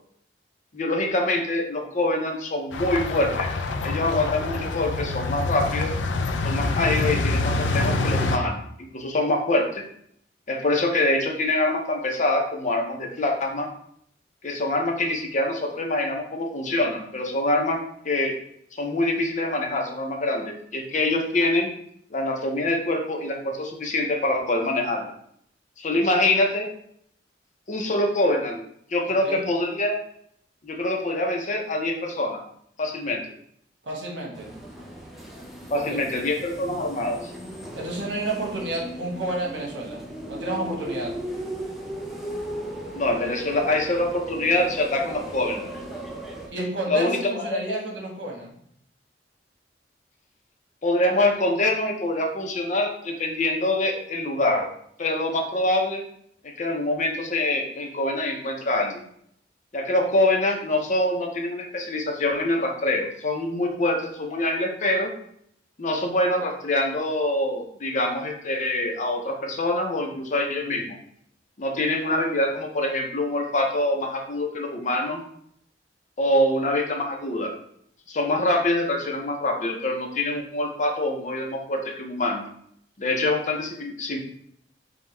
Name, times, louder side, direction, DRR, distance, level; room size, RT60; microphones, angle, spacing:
voice 1, 0.7-3.5 3.8-5.9 6.4-9.8 10.5-13.7 14.4-17.8 18.0-18.3 18.7-21.7 22.1-25.1 25.8-26.7 27.7-28.6 28.9-30.0 30.6-32.4 32.8-33.2 35.7-37.3 42.9-45.7 46.9-47.8 50.8-54.7 55.0-56.0 56.4-59.0 59.7-65.1 65.8-71.0 71.6-75.2 76.2-77.5 78.1-82.4 83.0-84.2, left 1 dB, 45° left, 2 dB, 0.7 m, -25 dB
sound 1, 2.7-8.4, left 2 dB, 85° left, 0.4 m, -26 dB
voice 2, 33.8-34.5 35.7-36.0 37.7-40.0 40.3-41.1 46.5-48.5, right 1 dB, 80° right, -2 dB, 1.2 m, -30 dB
Medellin Metro Busy Frequent Walla Quad, 34.3-46.5, right 1 dB, ahead, 0.5 m, -36 dB
5.3 x 2.3 x 3.2 m, 0.68 s
head